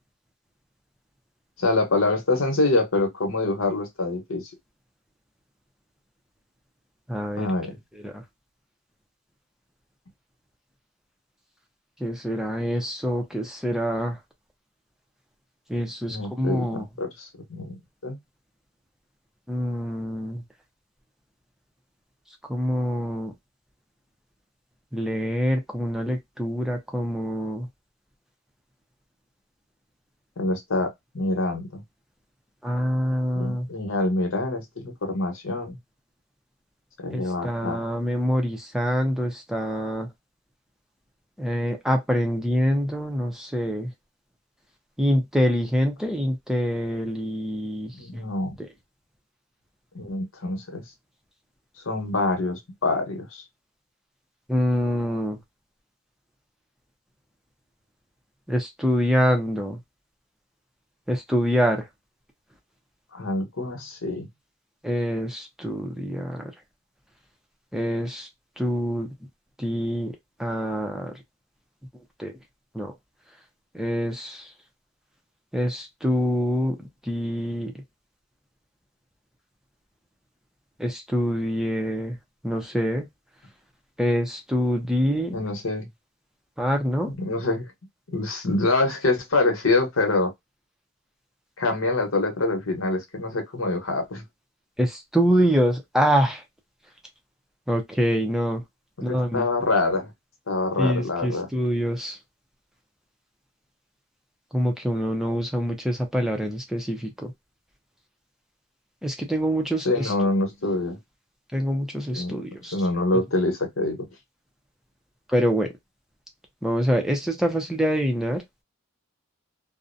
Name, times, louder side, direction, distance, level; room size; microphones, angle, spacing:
voice 1, 1.6-4.5 7.4-7.7 16.1-18.2 30.4-31.8 33.4-35.8 37.0-37.8 47.9-48.6 49.9-50.8 51.9-53.4 63.1-64.3 85.3-85.9 87.1-87.7 88.1-90.3 91.6-94.2 99.1-100.1 100.5-101.5 109.8-111.0 112.1-112.3 112.7-114.0, left 2 dB, 80° left, 1.0 m, -25 dB
voice 2, 7.1-7.5 8.0-8.2 12.0-14.2 15.7-16.9 19.5-20.4 22.5-23.3 24.9-27.7 32.6-33.7 37.1-40.1 41.4-43.9 45.0-48.2 48.6-48.7 54.5-55.4 58.5-59.8 61.1-61.8 64.8-66.5 67.7-68.3 68.6-69.1 69.6-70.1 70.4-71.1 72.2-72.3 72.7-72.9 73.7-74.5 75.5-76.8 77.1-77.7 80.8-82.2 82.4-83.1 84.0-85.3 86.6-87.1 94.8-96.4 97.7-98.6 99.0-99.5 100.8-102.2 104.5-107.3 109.0-110.1 111.5-112.8 115.3-115.7 116.6-118.4, equal, ahead, 0.4 m, -25 dB
2.5 x 2.1 x 2.5 m
head